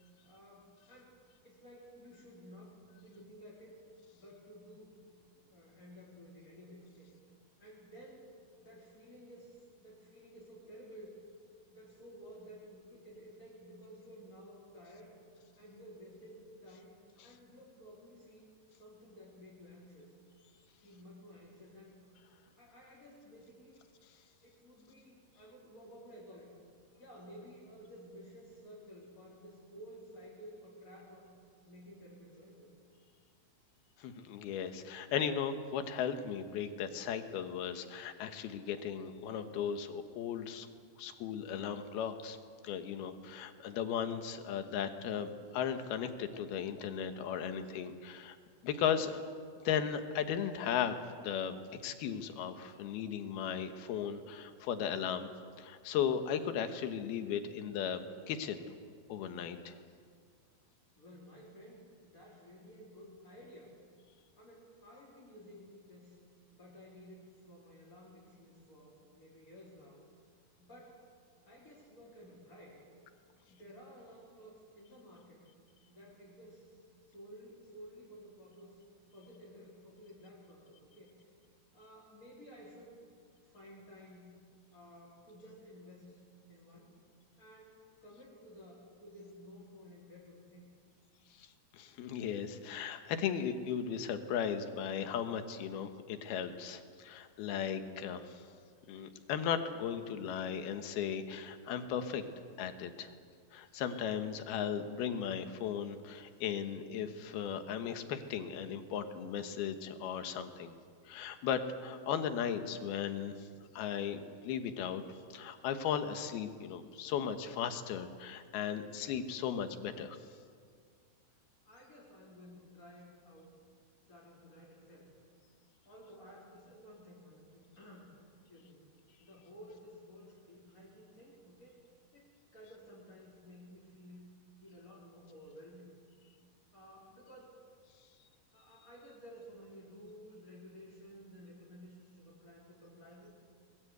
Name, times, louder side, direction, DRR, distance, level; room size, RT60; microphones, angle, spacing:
voice 1, 0.2-1.2 1.4-3.8 4.1-5.0 5.4-7.1 7.6-8.3 8.6-11.1 11.7-15.2 15.6-20.2 20.8-22.0 22.5-23.9 24.4-26.5 27.0-31.3 31.6-32.7 61.0-63.7 64.4-66.2 66.5-70.0 70.6-71.0 71.5-72.8 73.5-75.4 75.9-78.8 79.1-81.4 81.7-82.9 83.4-84.3 84.7-86.2 86.5-87.0 87.4-90.6 121.3-123.5 124.1-125.1 125.8-128.1 128.5-128.9 129.2-134.3 134.6-135.9 136.7-137.6 138.5-143.3, equal, 20° left, -5 dB, 4.0 m, -54 dB
voice 2, 34.0-40.7 41.0-42.4 42.6-48.4 48.6-49.2 49.6-55.3 55.6-58.6 59.1-59.8 91.4-91.5 91.7-98.4 98.9-102.2 102.6-103.1 103.5-110.7 111.1-113.4 113.7-115.0 115.3-120.2, left 8 dB, 75° left, 8 dB, 3.2 m, -36 dB
23.0 x 21.0 x 8.1 m, 2.1 s
omnidirectional pair, 4.5 m